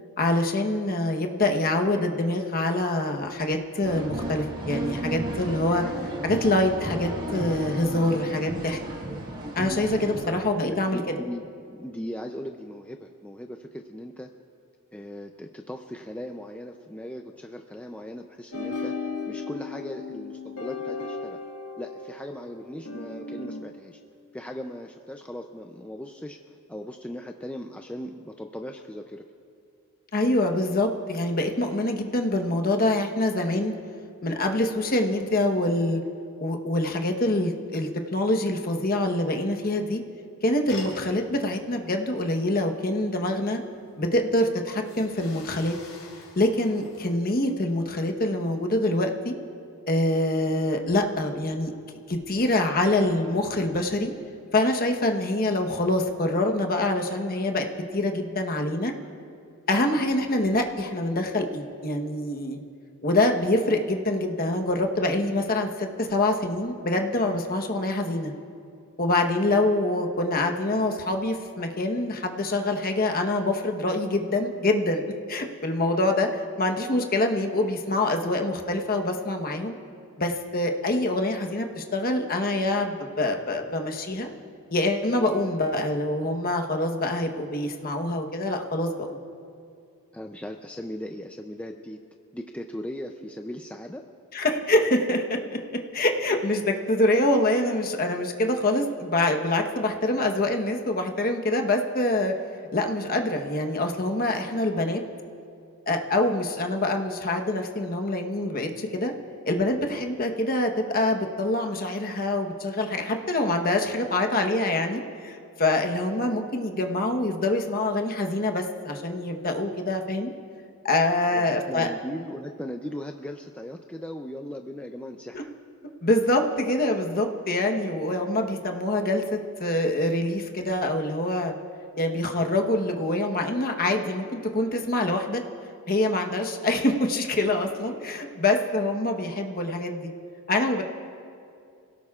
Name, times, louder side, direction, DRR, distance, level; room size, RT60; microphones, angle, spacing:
voice 1, 0.2-5.8 6.2-8.8 9.5-11.1 30.1-33.7 34.2-36.0 36.4-40.0 40.4-43.6 44.0-45.8 46.4-49.3 49.9-51.7 52.1-54.1 54.5-57.7 57.9-58.9 59.7-62.6 63.0-68.3 69.0-75.0 75.3-79.8 80.2-84.3 84.7-89.2 94.3-95.6 95.9-102.4 102.7-105.0 105.9-109.1 109.5-120.3 120.8-121.9 125.3-125.4 126.0-131.5 132.0-135.4 135.9-140.1 140.5-140.8, left 1 dB, 45° left, 3 dB, 1.1 m, -25 dB
sound 1, 3.8-10.3, right 1 dB, 40° right, 1.6 m, -33 dB
voice 2, 10.6-14.3 14.9-21.4 21.8-24.0 24.3-26.4 26.7-29.2 90.1-92.0 92.3-94.0 121.3-125.5, equal, 5° left, 4 dB, 0.4 m, -38 dB
sound 2, 18.5-23.6, left 4 dB, 80° left, 1.7 m, -35 dB
sound 3, 40.7-49.1, left 3 dB, 60° left, 3.7 m, -49 dB
26.0 x 17.0 x 2.4 m, 2.4 s
head